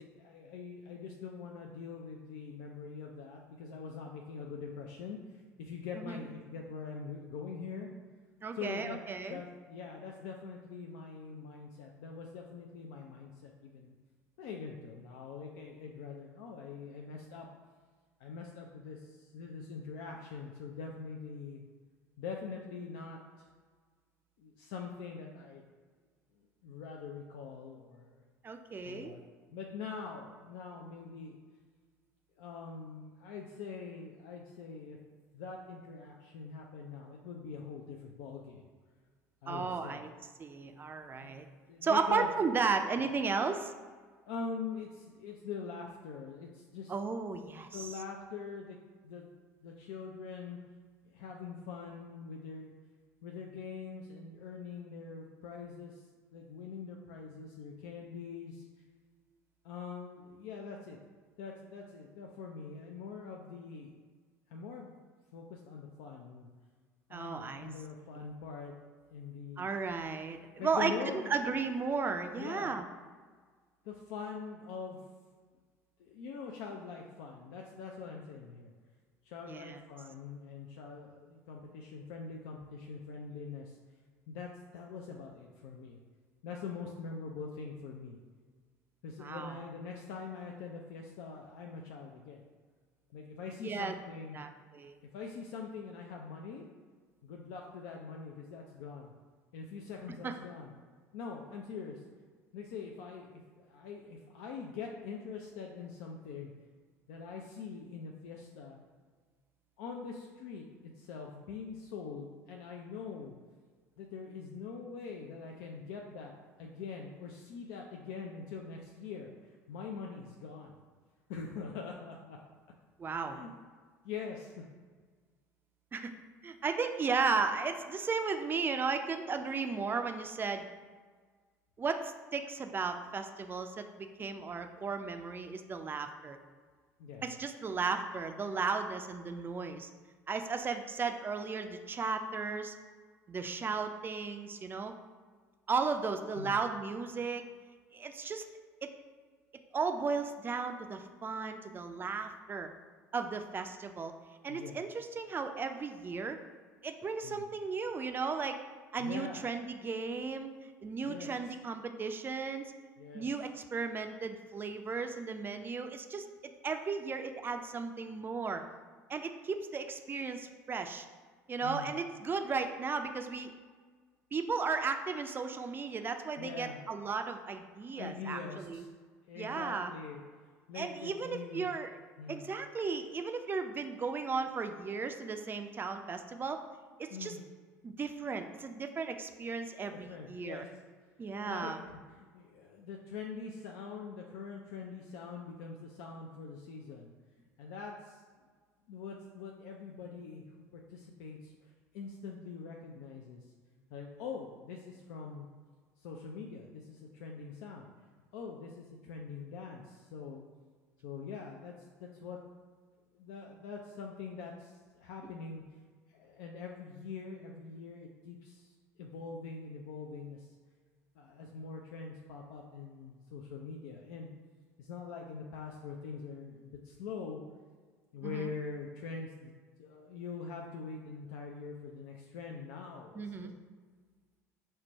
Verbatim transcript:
I, I just don't want to deal with the memory of that because I was not making a good impression. If you get my get where I'm going here. Okay, so that, okay. That, yeah, that's definitely my mindset. That was definitely my mindset even even till now. Like I, I'd rather oh I, I messed up. I messed up with this this interaction. So definitely definitely not something that I rather recall or Okay. but now now maybe um I'd say I'd say if that interaction happened now it would be a whole different ball game. I would Oh, say I see. All right. So apart because from that, anything else? um it's it's the laughter. It's just Oh, the yes. laughter, the the the children having fun with their with their games and earning their prizes, like winning their prizes, their candies. Um, yeah, that's it. That's that's it uh, for me. I'm more of the I'm more focused on the fun, Oh, on I on the see. fun part in All the right. like Well, the I couldn't more agree more. yeah Yeah. the fun of you know childlike fun. That's that's what I'm saying here. Childlike Yes. fun and child competition, friendly competition, friendliness. That's that was about it for me. That's the most memorable thing for me. Because when I Wow. the next time I attend a fiesta, I'm a child again. Like if I see Yes, something, exactly. if I see something and I have money, good luck to that money because that's gone. In a few seconds, that's gone. No, I'm serious. They say if I if I if I get interested in something that I see in a fiesta on the street itself being sold, and I know that there is no way that I can get that again or see that again until next year, my money's gone. Wow. Yes. I think yeah, it's the same with me, you know. I couldn't agree more when you said what sticks about festivals that became our core memory is the laughter. It's Yes. just the laughter, the loudness, and the noise. As, as I've said earlier, the chatters, the shoutings, you know, all of those, the loud Mhm. music. It's just, it, it all boils down to the fun, to the laughter of the festival. And it's Yeah. interesting how every year it brings Mhm. something new, you know, like a new Yeah. trendy game, new trendy Yes. competitions, new Yes. experimented flavors in the menu. It's just it, every year it adds something more and it keeps the experience fresh, you know, and it's Mhm. good right now because we people are active in social media. That's why they get a Yeah. lot of ideas actually. Ideas. Yeah. Exactly. And Like even like if the you're mm, exactly, even if you've been going on for years to the same town festival, it's just mm, different. It's a different experience every different. year. Yes. Yeah. Like the trendy sound, the current trendy sound becomes the sound for the season. And that's what's what everybody who participates instantly recognizes. Like, oh, this is from social media. This is a trending sound. Oh, this is a trending dance. So so yeah, that's that's what that that's something that's happening, and every year every year it keeps evolving and evolving as uh, as more trends pop up in social media. And it's not like in the past where things are a bit slow, Mhm. where trends uh, you'll have to wait an entire year for the next trend. Now it's just Mhm.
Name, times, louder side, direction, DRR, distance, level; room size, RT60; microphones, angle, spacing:
voice 1, 0.0-7.9 8.5-9.0 9.3-13.9 14.4-17.5 18.2-21.6 22.2-23.2 24.4-25.6 26.6-28.2 28.8-29.2 29.5-31.4 32.4-35.0 35.3-38.6 39.4-40.0 41.2-41.3 41.7-42.3 44.3-46.9 47.7-48.8 49.0-49.3 49.6-50.6 51.1-52.7 53.2-56.0 56.3-58.7 59.6-61.0 61.4-63.9 64.5-64.9 65.3-66.5 67.1-68.7 69.1-69.7 70.6-71.3 72.4-72.8 73.8-75.0 76.0-78.7 79.2-83.8 84.3-86.0 86.4-88.2 89.0-92.4 93.1-94.4 95.1-96.7 97.2-99.1 99.5-100.7 101.1-102.0 102.5-106.5 107.1-108.8 109.8-113.4 114.0-116.3 116.6-120.7 121.3-122.4 123.3-123.5 124.0-124.7 137.0-137.3 146.4-146.6 154.5-154.8 157.2-157.4 159.0-159.4 161.0-161.5 163.0-163.3 171.6-171.9 176.4-176.8 177.9-178.9 179.3-180.2 180.7-181.7 182.2-182.5 187.1-187.4 189.9-190.7 191.4-191.7 192.2-197.1 197.6-198.2 198.9-200.4 200.7-203.4 203.9-205.5 206.0-207.9 208.3-210.4 211.0-211.7 212.0-212.4 213.1-215.6 216.1-220.5 221.2-224.3 224.8-227.4 228.1-229.5 229.8-233.5, left 5 dB, 65° left, 1 dB, 0.4 m, -43 dB
voice 2, 6.0-6.3 8.4-9.4 28.4-29.1 39.5-40.1 40.4-41.5 41.8-43.7 46.9-48.0 67.1-67.7 69.6-72.8 79.5-79.8 89.2-89.6 93.6-93.9 94.3-95.0 100.2-100.3 123.0-123.4 125.9-126.1 126.4-130.7 131.8-136.4 137.2-139.9 140.3-142.7 143.3-144.9 145.7-147.6 147.9-148.4 148.8-148.9 149.7-152.7 153.1-154.1 154.4-156.4 156.8-158.6 158.9-162.7 163.1-168.6 169.1-171.1 171.5-173.5 174.3-178.8 179.4-179.9 180.7-181.9 182.3-186.6 187.0-187.4 187.8-190.6 191.2-191.8 228.2-228.5 233.1-233.5, right 4 dB, 25° right, 7 dB, 0.4 m, -35 dB
4.4 x 2.1 x 4.4 m, 1.5 s
figure-of-eight pair, 65°, 8 cm